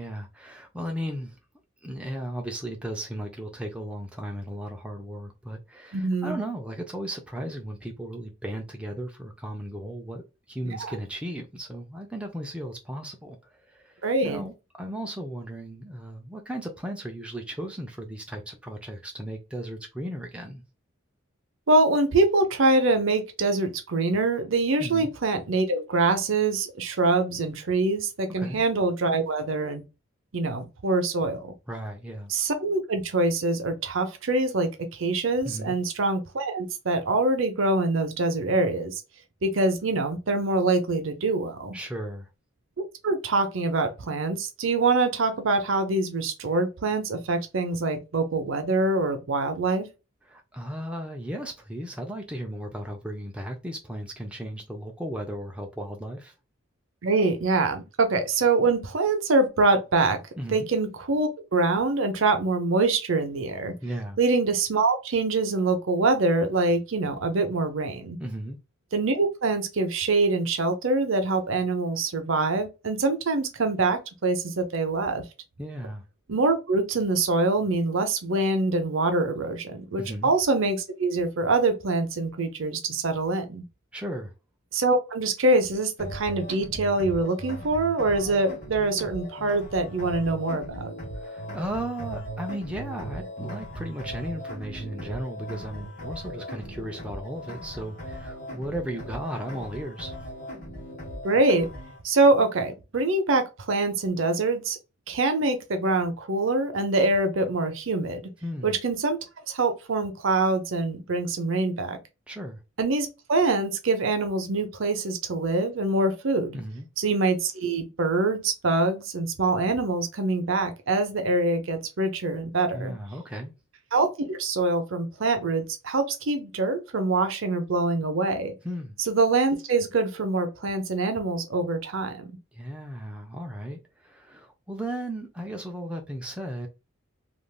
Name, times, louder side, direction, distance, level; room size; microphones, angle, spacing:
voice 1, 0.0-1.4 1.8-14.5 14.8-20.6 24.8-25.1 28.4-28.6 31.7-32.3 35.4-35.8 41.7-42.3 50.3-56.3 60.4-60.7 63.8-64.2 68.2-68.6 75.6-76.0 80.0-80.3 83.9-84.3 91.1-100.1 108.4-108.8 112.3-112.6 116.5-116.9 122.7-123.5 128.6-129.0 132.5-136.7, right 1 dB, 5° right, 0.5 m, -35 dB
voice 2, 5.9-6.4 10.8-10.9 14.0-14.4 21.7-29.8 30.3-31.5 32.3-39.0 39.4-41.7 43.0-49.9 57.0-60.2 60.5-63.7 64.2-68.2 68.9-75.2 76.3-83.6 84.7-90.9 101.2-101.7 102.0-104.8 105.1-108.2 108.6-109.2 109.5-112.0 112.8-116.6 117.0-122.9 123.9-128.5 129.1-132.3, right 3 dB, 70° right, 0.7 m, -24 dB
sound 1, 86.0-102.0, equal, 40° left, 1.5 m, -38 dB
3.3 x 2.5 x 2.3 m
head